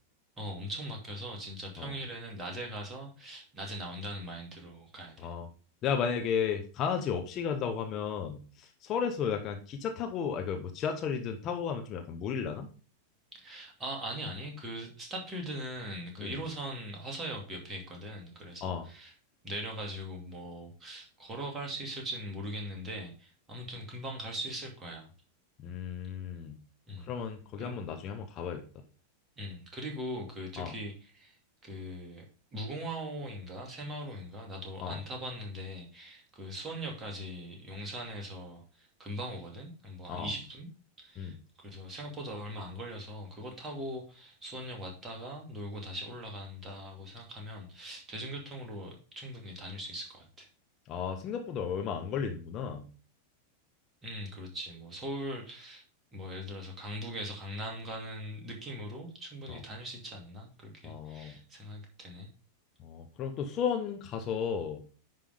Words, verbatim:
어, 엄청 막혀서 진짜 어, 평일에는 낮에 가서 낮에 나온다는 마인드로 가야 돼. 어. 내가 만약에 강아지 없이 간다고 하면 서울에서 약간 기차 타고, 아니, 그뭐 지하철이든 타고 가면 좀 약간 무리려나? 아, 아니, 아니. 그 스타필드는 그 응. 일 호선 화서역 옆에 있거든. 그래서 어, 내려가지고 뭐 걸어갈 수 있을지는 모르겠는데 아무튼 금방 갈 수 있을 거야. 음. 음. 그러면 거기 그, 한번 나중에 한번 가봐야겠다. 음. 그리고 그 어, 특히 그 무공화호인가 새마을호인가 나도 안 어, 타봤는데 그 수원역까지 용산에서 금방 오거든. 뭐 한 어, 이십 분? 음. 그래서 생각보다 얼마 안 걸려서 그거 타고 수원역 왔다가 놀고 다시 올라간다고 생각하면 대중교통으로 충분히 다닐 수 있을 것 같아. 아, 생각보다 얼마 안 걸리는구나. 음, 그렇지. 뭐 서울 뭐 예를 들어서 강북에서 강남 가는 느낌으로 충분히 어, 다닐 수 있지 않나? 그렇게 어, 생각이 되네. 어. 그럼 또 수원 가서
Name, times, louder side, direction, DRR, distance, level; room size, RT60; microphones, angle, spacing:
voice 1, 0.4-5.3 13.3-19.1 19.4-25.1 26.9-27.1 27.6-27.7 29.4-31.4 31.6-32.3 32.5-40.7 41.0-50.5 54.0-55.8 56.1-62.3, equal, 20° right, 0 dB, 2.5 m, -40 dB
voice 2, 5.8-12.7 16.2-16.4 18.6-18.8 25.6-26.6 27.0-28.6 30.6-30.7 34.8-35.0 40.1-40.3 41.2-41.4 50.9-52.9 59.5-59.6 60.8-61.4 62.8-64.8, left 7 dB, 35° left, 4 dB, 1.0 m, -34 dB
10.0 x 3.8 x 5.0 m, 0.36 s
figure-of-eight pair, 90°, 0 cm